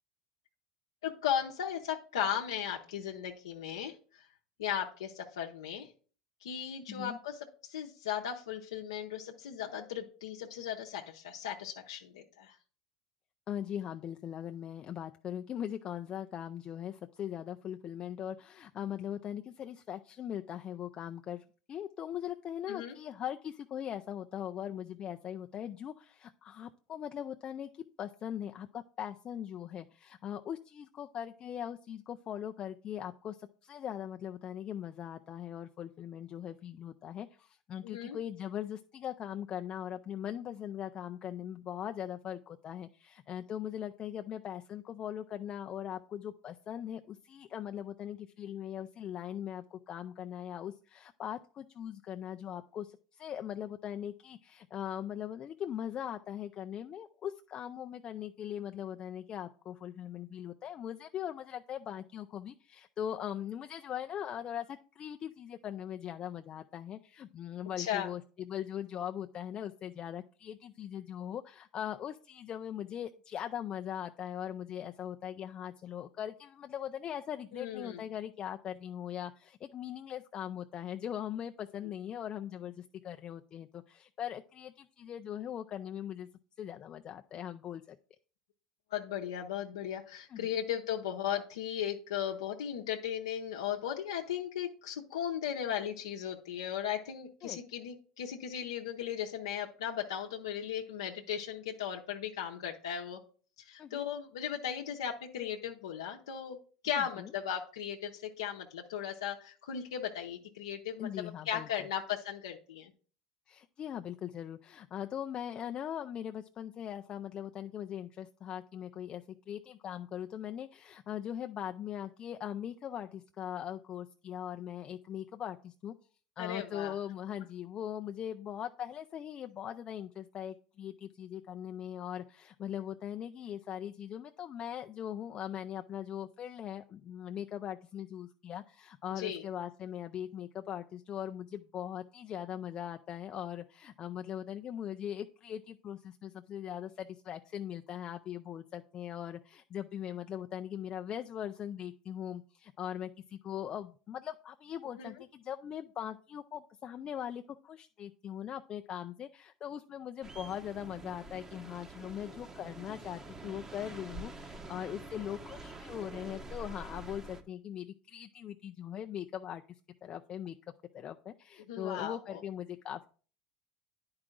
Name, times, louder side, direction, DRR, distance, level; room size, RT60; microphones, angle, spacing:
voice 1, 1.0-4.3 4.6-5.9 6.4-12.5 22.7-22.9 37.8-38.2 67.8-68.1 77.5-78.0 88.9-103.2 103.6-106.6 106.8-112.9 126.4-126.9 139.2-139.4 155.0-155.1 171.7-172.4, left 9 dB, 85° left, 0 dB, 0.7 m, -37 dB
voice 2, 13.5-86.3 86.6-88.0 90.3-90.4 97.4-97.6 103.8-104.0 106.9-107.3 111.0-111.9 113.5-125.9 126.4-169.6 170.0-170.5 170.9-173.1, left 10 dB, 40° left, 6 dB, 0.4 m, -40 dB
sound 1, 160.2-167.4, right 2 dB, 20° right, 1.0 m, -47 dB
9.7 x 4.8 x 3.8 m, 0.41 s
hypercardioid pair, 90°, 2 cm